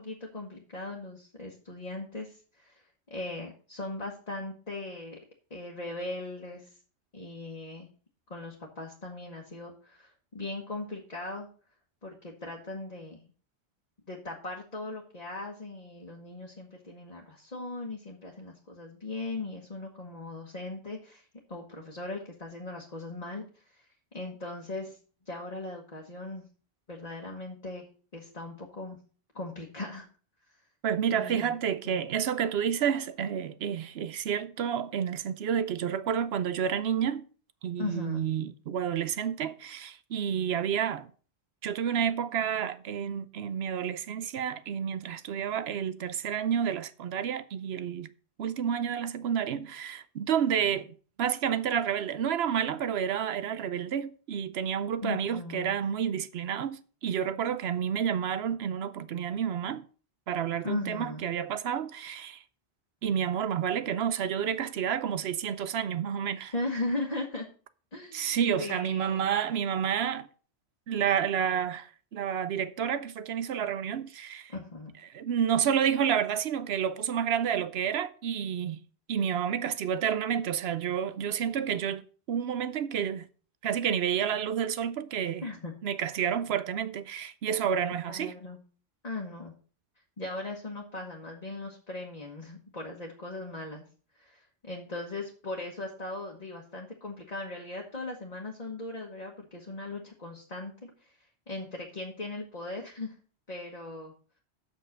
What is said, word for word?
poquito complicado. Los estudiantes eh, son bastante eh, rebeldes y con los papás también ha sido bien complicado porque tratan de, de tapar todo lo que hacen y los niños siempre tienen la razón y siempre hacen las cosas bien y es uno como docente eh, o profesor el que está haciendo las cosas mal. Entonces, ya ahora la educación verdaderamente está un poco complicada. Pues mira, Y fíjate que eso que tú dices eh, es, es cierto en el sentido de que yo recuerdo cuando yo era niña ujú, y, o adolescente y había, yo tuve una época en, en mi adolescencia eh, mientras estudiaba el tercer año de la secundaria y el último año de la secundaria, donde básicamente era rebelde. No era mala, pero era, era rebelde y tenía un grupo de amigos que ujú, eran muy indisciplinados. Y yo recuerdo que a mí me llamaron en una oportunidad mi mamá para hablar de un tema ujú. que había pasado. Y mi amor, más vale que no. O sea, yo duré castigada como seiscientos años, más o menos. Sí, o sea, mi Sí. mamá, mi mamá, la, la, la directora, que fue quien hizo la reunión, Ujú. no solo dijo la verdad, sino que lo puso más grande de lo que era y, y mi mamá me castigó eternamente. O sea, yo, yo siento que yo hubo un momento en que casi que ni veía la luz del sol porque me castigaron fuertemente y eso ahora no es así. Claro. Ah, no. Y ahora eso no pasa, más bien los premian por hacer cosas malas. Entonces, por eso ha estado di, bastante complicado. En realidad, todas las semanas son duras, ¿verdad? Porque es una lucha constante entre quién tiene el poder, pero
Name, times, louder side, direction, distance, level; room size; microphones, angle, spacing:
voice 1, 0.0-5.2 5.5-6.8 7.1-7.9 8.3-11.5 12.0-13.3 14.1-23.9 24.1-25.0 25.3-26.4 26.9-27.9 28.1-29.0 29.3-30.1 31.1-31.5 31.8-32.0 37.8-38.2 55.0-55.7 60.6-61.2 66.5-67.5 67.9-69.4 74.5-74.9 85.4-85.7 88.0-88.6 89.0-89.5 90.2-93.8 94.1-101.2 101.5-103.2 103.5-104.1, left 2 dB, 40° left, 1.5 m, -38 dB
voice 2, 30.8-37.2 37.6-41.1 41.6-48.1 48.4-59.8 60.3-62.4 63.0-66.5 68.1-70.3 70.9-74.5 75.1-78.8 79.1-82.0 82.3-83.2 83.6-85.4 85.8-88.3, right 8 dB, 75° right, 0.9 m, -30 dB
7.3 x 6.4 x 6.5 m
omnidirectional pair, 1.1 m